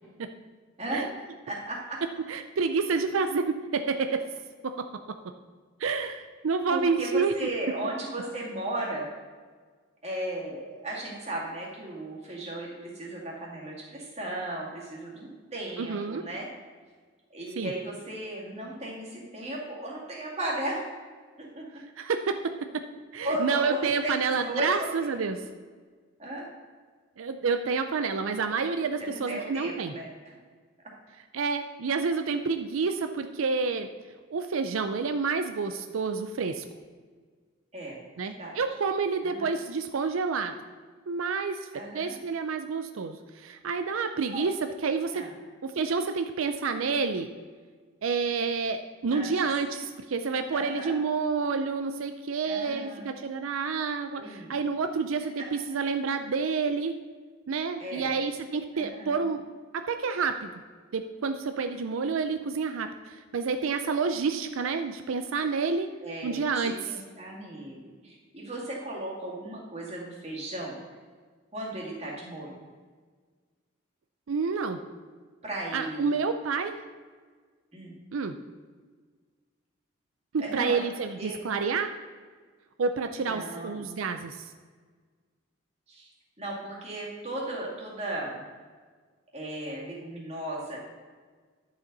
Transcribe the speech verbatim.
Hã? Preguiça de fazer mesmo. Não vou Porque mentir. você onde você mora, eh, a gente sabe, né, que o feijão ele precisa da panela de pressão, precisa de um tempo, Uhum. né. E aí Sim. você não tem esse tempo ou não tem a panela. Ou Não, eu ou tenho tem os panela, dois ou graças a Deus. hã? Eu eu tenho a panela, mas a maioria das Você não pessoas tem o aqui não tempo, né. tem. É, e às vezes eu tenho preguiça, porque o feijão ele é mais gostoso fresco, É, né. Eu verdade. como ele Aham. depois descongelado, mas fresco Aham. ele é mais gostoso. Aí dá uma preguiça, porque aí você Hã. o feijão você tem que pensar nele, eh, no dia Antes. antes, porque você vai pôr ele de Aham. molho, não sei quê, fica Aham. tirando a água, aí no Sim. outro dia você tem precisa lembrar dele, né, e É. aí você tem que ter pôr Aham. um até que é rápido, de quando você põe ele de molho, ele cozinha rápido, mas aí tem essa logística, né, de pensar nele no É, de dia você antes. pensar nele. E você coloca alguma coisa no feijão, quando ele tá de molho? Não. Pra Ah, o ele meu pai Hum. Hum. É, Pra não, ele você diz e clarear? Ou pra tirar os os Não. gases? Não, porque toda toda, eh, leguminosa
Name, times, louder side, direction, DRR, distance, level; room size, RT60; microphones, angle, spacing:
voice 1, 0.8-1.1 1.5-2.0 6.7-9.1 10.0-16.5 17.3-20.8 21.4-21.6 23.2-25.3 26.2-26.4 29.0-30.1 37.7-38.6 39.2-39.6 41.7-42.1 44.3-44.4 45.1-45.3 49.1-49.4 50.5-51.0 52.4-53.1 54.2-54.6 55.4-55.5 57.8-58.2 58.7-59.2 66.0-70.8 71.5-72.5 75.4-76.2 77.7-77.9 80.4-80.8 81.2-81.4 83.2-83.8 85.9-86.1 86.4-88.4 89.3-90.8, right 1 dB, 30° right, -4 dB, 2.3 m, -36 dB
voice 2, 2.3-4.2 4.6-4.9 5.8-7.3 15.8-16.2 17.6-17.7 22.0-22.4 22.7-22.8 23.1-25.4 27.2-29.9 31.3-33.9 34.3-36.6 38.2-40.5 41.1-41.7 41.9-44.6 44.8-45.2 45.6-47.3 48.0-56.9 57.5-59.5 59.7-60.5 60.9-65.9 66.2-66.7 74.3-74.8 75.7-76.8 78.1-78.3 80.3-81.9 82.8-84.4, right 5 dB, 90° right, 8 dB, 0.5 m, -29 dB
10.5 x 7.1 x 4.0 m, 1.5 s
head